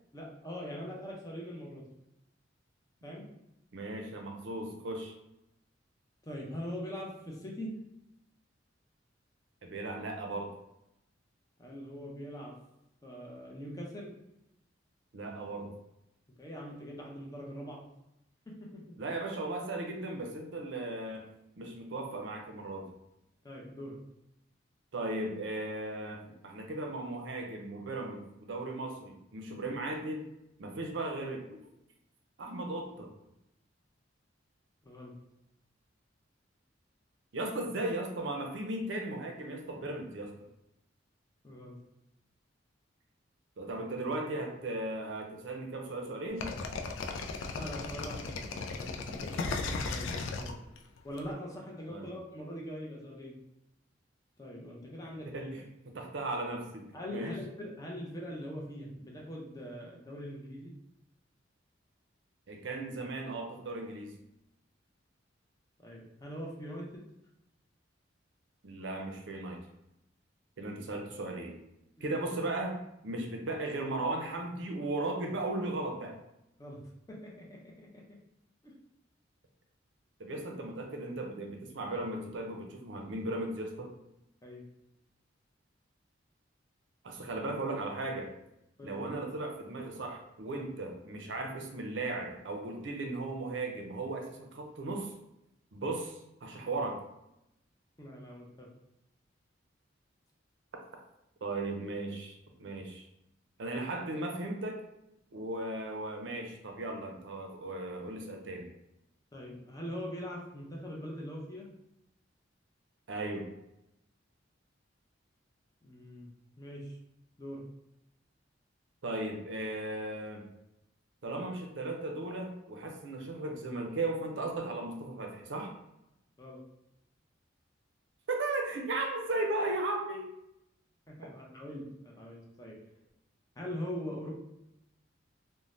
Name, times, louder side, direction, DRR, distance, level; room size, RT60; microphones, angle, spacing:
voice 1, 0.1-1.8 3.0-3.3 6.2-7.7 11.6-12.5 13.0-14.1 16.4-17.8 18.5-18.8 23.4-24.0 34.8-35.1 39.8-39.9 41.4-41.8 47.5-50.6 51.0-53.3 54.4-55.5 56.9-60.7 65.8-67.0 72.0-72.2 76.6-76.8 77.1-78.0 78.6-78.7 84.4-84.6 88.8-89.1 98.0-98.7 109.3-111.7 115.8-116.3 116.6-117.0 117.4-117.6 126.4-126.6 131.1-132.8 133.6-134.3, equal, 20° left, -2 dB, 0.5 m, -42 dB
voice 2, 3.7-5.1 9.6-10.5 15.1-15.7 19.0-21.3 21.6-22.9 24.9-30.2 30.6-31.4 32.4-33.1 37.3-40.3 43.6-46.5 51.9-52.1 55.3-55.6 55.9-57.4 62.5-64.2 68.6-69.6 70.6-71.6 72.0-76.2 80.2-83.9 87.0-88.3 88.8-95.1 95.7-97.0 101.4-103.1 103.6-104.8 105.3-108.7 113.1-113.5 119.0-120.5 121.2-125.7 128.3-130.3, right 2 dB, 70° right, 2 dB, 0.5 m, -36 dB
sound 1, 46.4-51.2, left 3 dB, 80° left, 0.3 m, -36 dB
2.6 x 2.1 x 3.1 m, 0.85 s
head